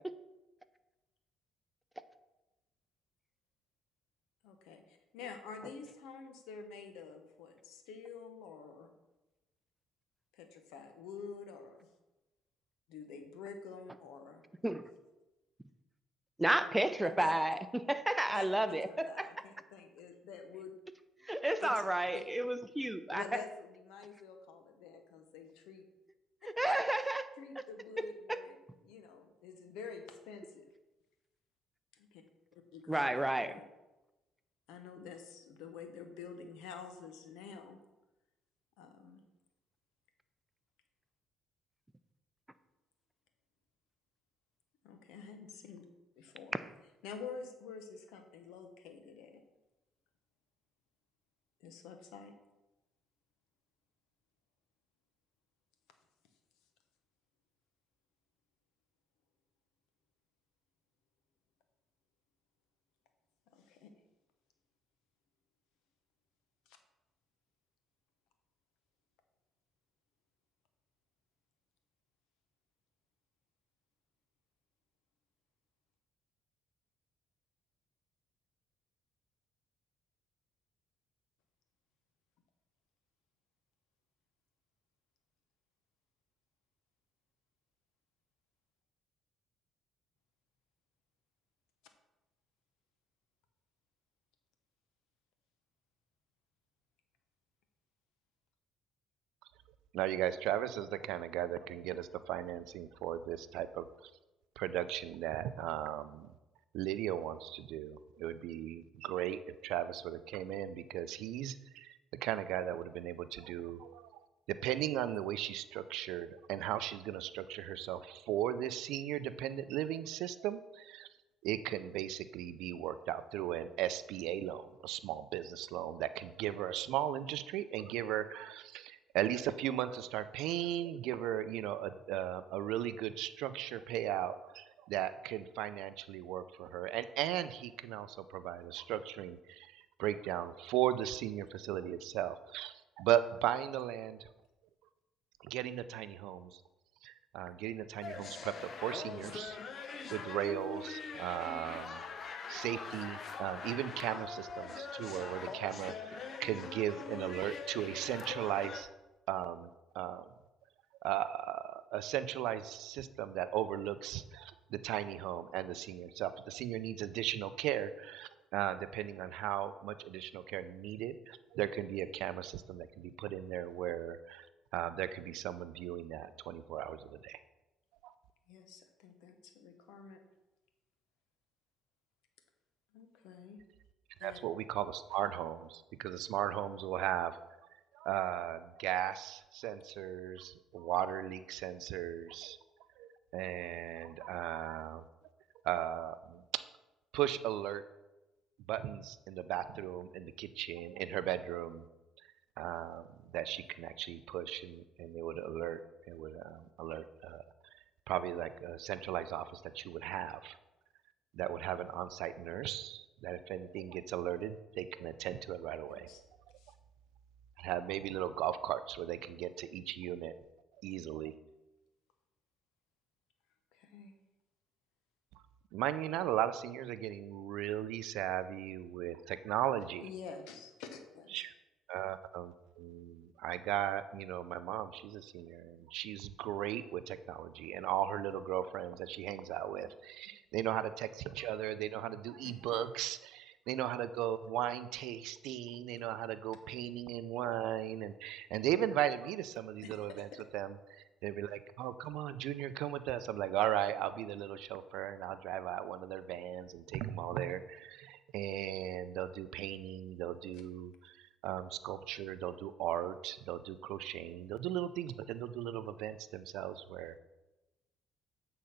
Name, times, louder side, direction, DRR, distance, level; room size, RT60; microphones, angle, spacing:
voice 1, 4.4-8.9 10.3-11.9 12.9-14.4 17.0-17.3 18.3-20.7 21.6-21.9 22.1-22.2 23.1-25.8 26.6-26.8 27.4-28.6 28.8-30.7 31.9-32.2 32.5-33.6 34.7-37.8 38.8-39.2 44.8-45.8 46.2-46.5 47.0-49.4 51.6-52.3 63.5-63.9 66.7-66.8 178.5-180.2 182.9-183.6 184.2-184.4 215.9-216.2 216.6-216.7 223.7-224.1 230.0-231.4 242.7-242.8 249.8-250.2 260.5-260.6, left 5 dB, 90° left, 7 dB, 0.9 m, -48 dB
voice 2, 16.4-19.3 21.2-23.2 26.6-27.3 28.3-28.4 32.9-33.5, right 1 dB, 10° right, 11 dB, 0.5 m, -32 dB
voice 3, 99.9-104.1 104.6-106.3 106.7-114.1 114.5-121.1 121.4-144.3 145.4-146.6 147.0-149.6 150.1-152.0 152.5-158.9 159.3-160.3 161.0-174.5 174.7-177.4 178.0-178.1 184.2-187.4 187.9-192.6 193.0-195.0 195.6-196.4 197.1-197.8 198.7-201.9 202.6-203.1 203.3-205.8 206.1-207.4 208.1-210.6 211.3-216.1 217.6-220.3 220.8-221.3 225.7-230.1 231.3-231.5 231.9-250.3 250.5-250.8 251.2-267.2, right 12 dB, 85° right, 14 dB, 0.4 m, -37 dB
sound 1, 148.0-158.8, left 5 dB, 50° left, 0.7 m, -43 dB
8.4 x 3.8 x 5.6 m, 1.0 s
cardioid pair, 85°, 0 cm